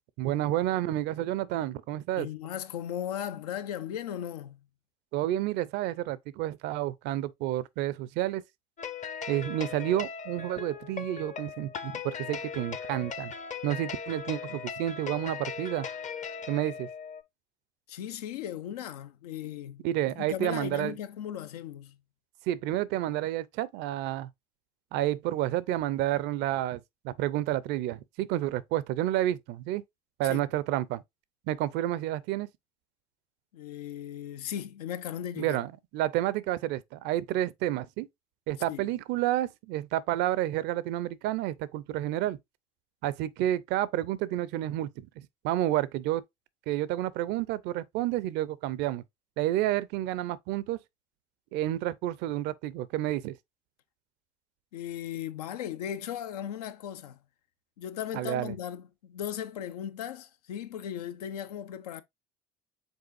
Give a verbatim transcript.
Buenas, buenas, mi amigazo Jonathan, ¿cómo ¿Qué estás? más? ¿Cómo va, Brian? ¿Bien o no? Todo bien, mire, ¿sabes? Hace ratico estaba buscando por redes sociales, eh, me salió un juego de trivia y yo pensé en ti, porque sé que te encantan. No sé si tienes el tiempo suficiente, jugamos una partida. ¿Qué me dices? Sí, sí, de una. Eh, Mire, ahí te explícame voy a la mandar, al- dinámica, ¿cómo lo hacemos? sí, primero te voy a mandar ahí al chat, a- ahí por WhatsApp te voy a mandar las, las preguntas de la trivia, sí, con sus respuestas. Yo no la he visto, ¿sí? Para no Sí, estar trampa. ¿Me confirmas si ya las tienes? eh, sí, ahí me acabaron de llegar. Vieron, la temática va a ser esta. Hay tres temas, ¿sí? Está Sí, películas, está palabras y jerga latinoamericana y está cultura general. Así que cada pregunta tiene opciones múltiples. Vamos a jugar que yo, que yo te hago una pregunta, tú respondes y luego cambiamos. La idea es ver quién gana más puntos en un transcurso de un ratico. ¿Qué me dices? eh, vale, de hecho, hagamos una cosa. Yo también te Dale, voy a dale. mandar doce preguntas, ¿sí? Porque yo tenía como preparar.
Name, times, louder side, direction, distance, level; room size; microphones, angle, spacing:
voice 1, 0.2-2.3 5.1-8.4 9.3-13.3 13.6-15.9 16.5-16.9 19.8-21.0 22.5-24.3 24.9-26.8 27.0-29.8 30.2-31.0 31.5-32.5 35.4-38.1 38.5-42.4 43.0-46.2 46.7-49.0 49.4-50.8 51.5-53.4 58.1-58.5, right 14 dB, 60° right, 0.5 m, -30 dB
voice 2, 2.2-4.6 17.9-22.0 30.2-30.4 33.5-35.6 38.7-38.9 54.7-57.2 57.8-62.0, left 10 dB, 85° left, 0.5 m, -37 dB
sound 1, 8.8-17.2, left 6 dB, 40° left, 0.7 m, -38 dB
5.4 x 3.7 x 2.5 m
hypercardioid pair, 60°, 20 cm